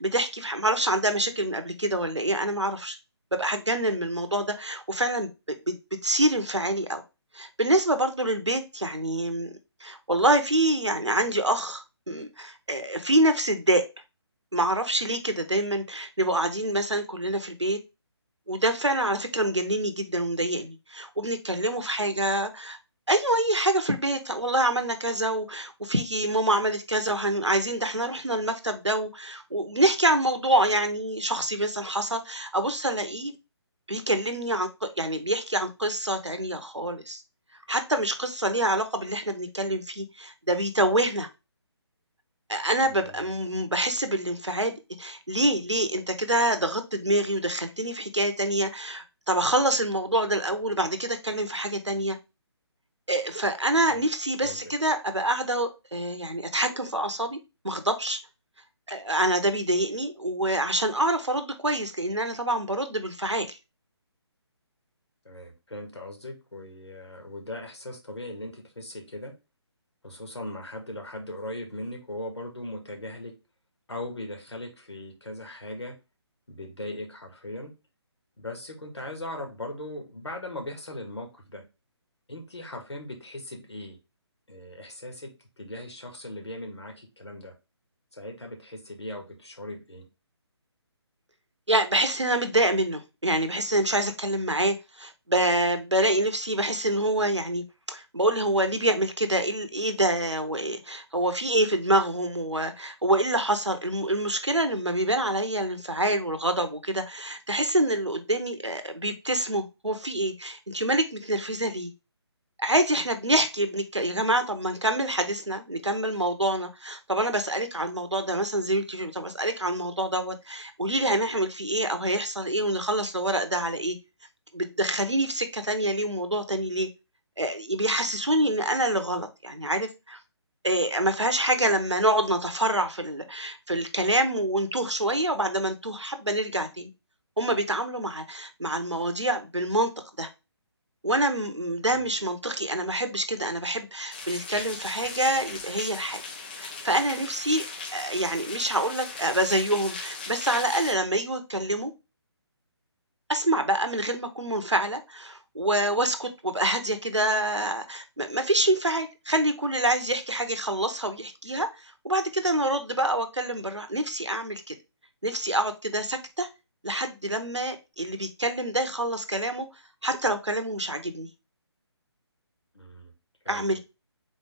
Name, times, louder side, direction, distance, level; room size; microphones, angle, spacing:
voice 1, 0.0-3.0 3.3-7.0 7.3-9.5 9.8-13.8 14.5-17.8 18.5-22.8 23.1-33.3 33.9-37.2 37.7-41.3 42.5-52.2 53.1-57.4 57.6-58.2 58.9-63.6 91.7-111.9 112.6-124.0 124.5-126.9 127.4-130.2 130.6-136.9 137.4-139.9 140.2-140.3 141.0-146.2 146.6-147.7 147.9-151.9 153.3-164.7 165.2-166.5 166.8-169.7 170.0-171.3 173.5-173.8, right 1 dB, 90° right, 0.9 m, -26 dB
voice 2, 42.9-43.3 53.9-54.0 54.4-54.7 65.2-69.3 70.0-73.3 73.9-76.0 76.5-77.7 78.4-81.7 82.3-84.0 84.5-87.5 88.1-90.1 141.9-142.1 172.7-173.1 173.4-173.6, left 1 dB, 70° left, 1.7 m, -39 dB
sound 1, 144.1-150.9, left 4 dB, 20° left, 0.5 m, -38 dB
4.0 x 3.2 x 3.4 m
figure-of-eight pair, 145°, 15 cm